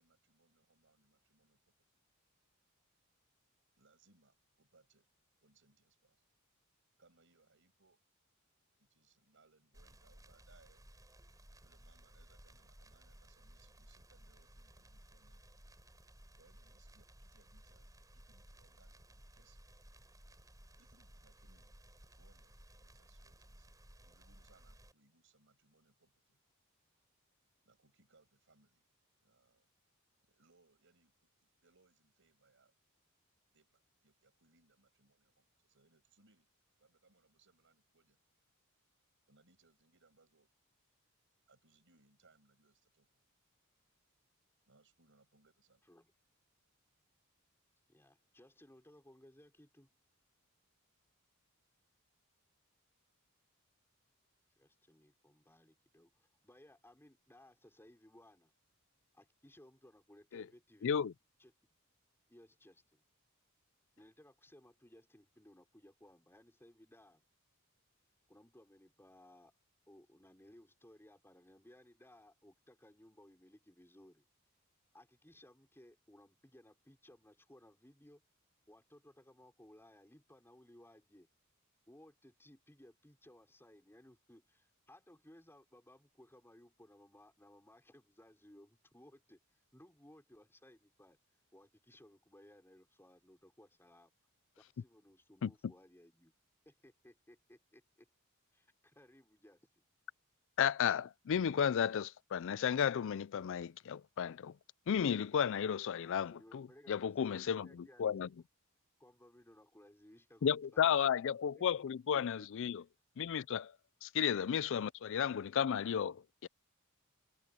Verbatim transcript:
unachomoja kwamba ni matrimonial proposal, lazima upate consent ya spouse. Kama hiyo haipo, it is null and void. Baadaye yule mama anaweza kwenda mahakamani akasema sikuhusika ndio wote wanafanya. Kwa hiyo nasikia kupitia vita kitu ni kwa kesi. Lakini kuona sana kuigusa matrimonial proposal na kukick out the family. Uh, the law, yani, the law is in favor ya ya, ya kuilinda matrimonial proposal. Sasa ile tusubiri, labda kama unavyosema nani kuja, kuna details zingine ambazo hatuzijui, in time najua zitatoka. Na nashukuru na napongeza sana. True. Yeah, Justin, unataka kuongezea kitu? Justin yuko mbali kidogo. But yeah, I mean, da sasa hivi bwana, hakikisha mtu anakuletea veti hivi. Yes, Justin. Nilitaka kusema tu Justin kipindi unakuja kwamba, yani sasa hivi da kuna mtu amenipa unaniliu story hapa, ananiambia yani da ukitaka nyumba uimiliki vizuri, hakikisha mke unampiga na picha, mnachukua na video, watoto hata kama wako Ulaya, lipa nauli waje. Wote ti piga picha wa sign. Yani hata ukiweza baba mkwe kama yupo na mama na mama yake mzazi, huyo mtu wote, ndugu wote wa sign pale, uhakikisha wamekubaliana na hilo swala, ndio utakuwa salama. Sivyo ni usumbufu hali ya juu. Karibu Justin. Ah ah, mimi kwanza hata sikupanda. Nashangaa tu umenipa mic ya kupanda huko. Mimi nilikuwa na hilo swali langu tu, japokuwa umesema kulikuwa na kwamba mimi ndo nakulazimisha. Japo sawa, japokuwa kulikuwa na zuio. Mimi sikiliza, mimi swali langu ni kama alio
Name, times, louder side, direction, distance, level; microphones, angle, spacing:
voice 1, 0.0-1.7 3.8-5.1 5.4-6.2 7.0-8.0 8.8-10.9 11.6-15.5 16.4-19.6 20.8-21.8 22.2-26.4 27.6-28.8 29.2-29.7 30.3-32.7 33.5-36.5 36.8-38.2 39.3-40.5 41.5-43.1 44.7-45.8, right 3 dB, 60° right, 6.5 m, -71 dB
sound 1, 9.7-24.9, right 1 dB, 15° right, 5.8 m, -59 dB
voice 2, 47.9-49.9 54.6-58.5 59.1-61.1 61.4-61.7 62.3-63.0 63.9-67.2 68.3-69.6 69.9-74.3 74.9-78.2 78.7-81.3 81.9-91.2 91.5-94.1 94.7-96.3 96.6-98.1 98.5-99.7 106.0-108.3 109.0-111.0 111.5-111.6 112.1-112.3, left 1 dB, 10° left, 4.8 m, -62 dB
voice 3, 60.8-61.1 95.4-95.5 100.6-104.5 104.9-108.3 110.4-112.8 113.2-113.7 114.0-116.5, left 8 dB, 60° left, 0.4 m, -33 dB
head